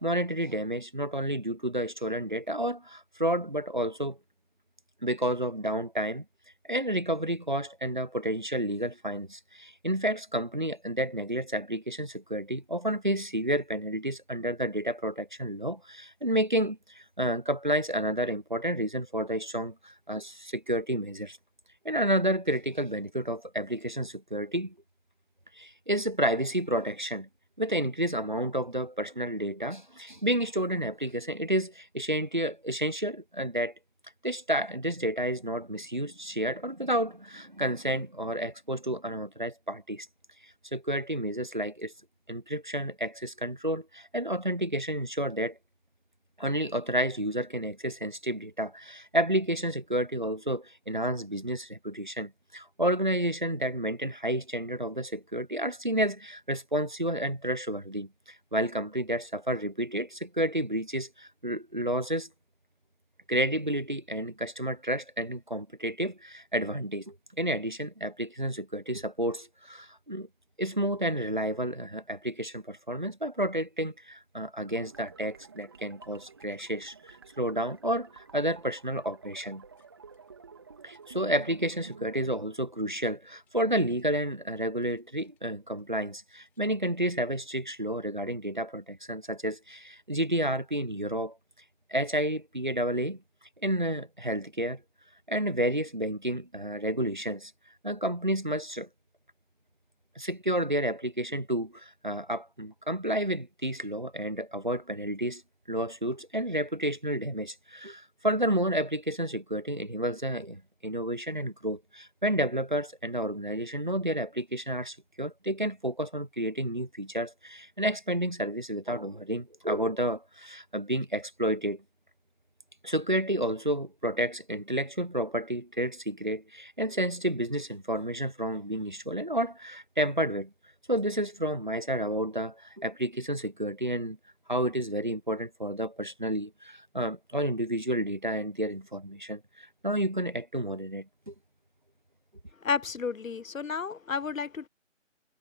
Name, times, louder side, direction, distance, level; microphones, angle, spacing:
voice 1, 0.0-4.2 5.0-6.2 6.7-21.4 21.8-24.7 25.6-27.3 27.6-33.7 34.2-40.1 40.7-41.9 42.3-45.6 46.4-62.3 63.3-70.3 70.6-79.6 80.8-91.4 91.9-93.2 93.6-94.8 95.3-97.5 97.8-98.9 100.2-105.4 105.7-121.8 122.8-130.5 130.9-134.2 134.5-141.3, right 1 dB, 40° right, 0.7 m, -30 dB
sound 1, 74.7-82.5, right 5 dB, 20° right, 2.5 m, -51 dB
sound 2, 79.5-80.4 80.7-83.1 83.5-85.4 85.8-87.8 88.2-88.3, left 14 dB, 5° left, 6.6 m, -77 dB
voice 2, 142.6-144.7, left 5 dB, 85° left, 0.7 m, -31 dB
figure-of-eight pair, 165°, 39 cm